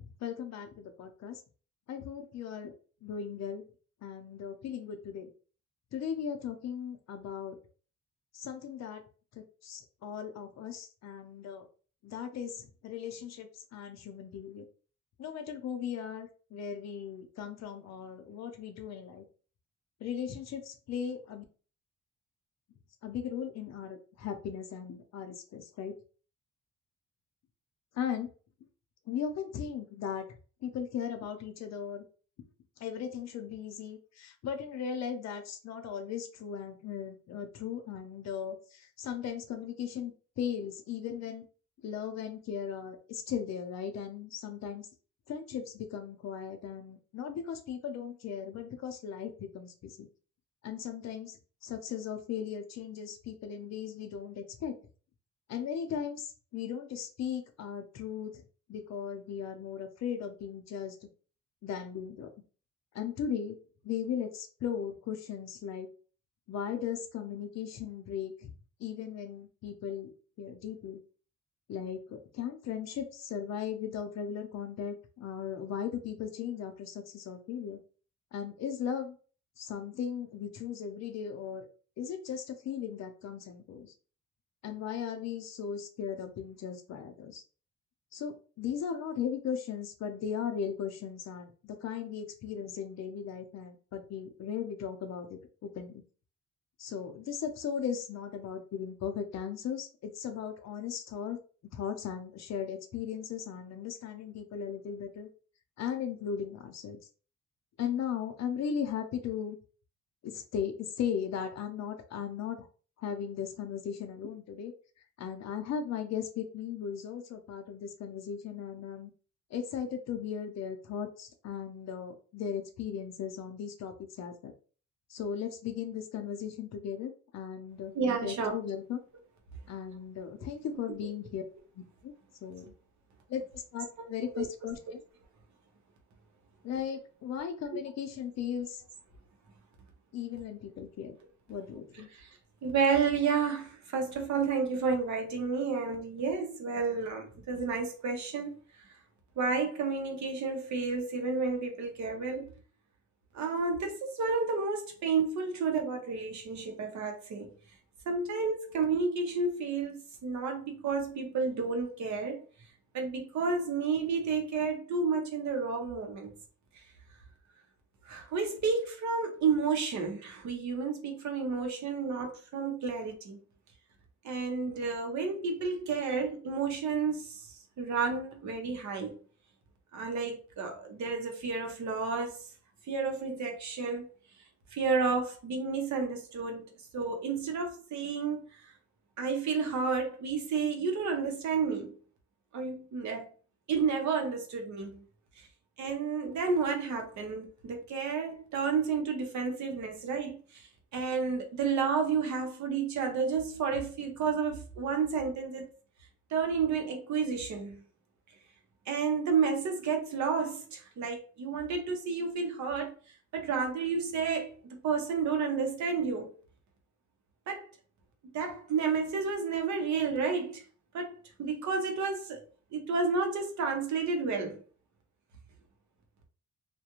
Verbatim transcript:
Welcome back to the podcast. I hope you are doing well and uh, feeling good today. Today, we are talking about something that touches all of us, and uh, that is relationships and human behavior. No matter who we are, where we come from, or what we do in life, relationships play a, a big role in our happiness and our stress, right? And we often think that people care about each other, everything should be easy, but in real life that's not always true and uh, uh, true and uh, sometimes communication fails even when love and care are still there, right? And sometimes friendships become quiet, and not because people don't care but because life becomes busy. And sometimes success or failure changes people in ways we don't expect, and many times we don't speak our truth because we are more afraid of being judged than being wrong. And today we will explore questions like, why does communication break even when people care deeply? Like, can friendships survive without regular contact? Or why do people change after success or failure? And is love something we choose every day, or is it just a feeling that comes and goes? And why are we so scared of being judged by others? So these are not heavy questions, but they are real questions, and the kind we experience in daily life, and but we rarely talk about it openly. So this episode is not about giving perfect answers. It's about honest thought, thoughts and shared experiences and understanding people a little better and including ourselves. And now I'm really happy to stay, say that I'm not I'm not having this conversation alone today, and I have my guest with me who is also a part of this conversation, and I'm excited to hear their thoughts and uh, their experiences on these topics as well. So let's begin this conversation together. And uh, Yeah, sure. Gayatri, welcome, and uh, thank you for being here. So let's start with the very first question, like, why communication fails even when people care? What do you think? Well, yeah, first of all, thank you for inviting me. And yes, well, um, it was a nice question. Why communication fails even when people care? Well, uh, this is one of the most painful truth about relationship, if I'd say. Sometimes communication fails not because people don't care, but because maybe they care too much in the wrong moments. We speak from emotion. We humans speak from emotion, not from clarity. And uh, when people care, emotions run very high. Uh, like uh, there is a fear of loss, fear of rejection, fear of being misunderstood. So instead of saying, I feel hurt, we say, you don't understand me, or you, ne- you never understood me. And then what happened? The care turns into defensiveness, right? And the love you have for each other just for a few, because of one sentence, it's turned into an acquisition. And the message gets lost. Like you wanted to see you feel hurt, but rather you say the person don't understand you. But that nemesis was never real, right? But because it was it was not just translated well.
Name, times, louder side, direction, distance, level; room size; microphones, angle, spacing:
voice 1, 0.0-1.4 1.9-2.7 3.0-3.6 4.0-5.3 5.9-7.6 8.3-9.0 9.3-11.7 12.0-14.6 15.2-19.2 20.0-21.4 23.0-25.9 27.9-28.3 29.1-30.3 30.6-32.1 32.4-32.5 32.8-41.4 41.8-44.9 45.3-50.1 50.6-54.7 55.5-58.4 58.7-61.0 61.6-62.3 62.9-63.6 63.8-65.9 66.5-68.5 68.8-70.1 70.4-71.0 71.7-77.8 78.3-79.2 79.6-81.7 82.0-83.9 84.6-87.4 88.1-96.0 96.8-101.4 101.7-105.3 105.8-107.0 107.8-109.6 110.2-112.7 113.0-114.7 115.2-119.1 119.5-124.5 125.1-127.9 128.2-129.0 129.7-131.4 131.7-132.1 132.4-132.7 133.3-135.0 136.6-138.8 140.1-141.2 141.5-142.1, left 8 dB, 65° left, 0.5 m, -37 dB
voice 2, 127.9-128.5 134.3-134.4 142.1-142.3 142.6-148.6 149.4-152.5 153.3-157.5 158.1-162.4 162.9-166.3 168.1-173.4 174.2-179.2 179.9-182.4 182.9-184.1 184.7-188.5 189.2-192.0 192.5-193.3 193.7-195.0 195.4-195.5 195.8-200.7 200.9-205.7 206.3-207.8 208.9-212.9 213.3-216.3 217.5-217.7 218.3-220.6 220.9-221.1 221.4-222.4 222.7-224.6, right 5 dB, 70° right, 0.8 m, -31 dB
2.4 x 2.2 x 2.9 m
wide cardioid pair, 175°, 29 cm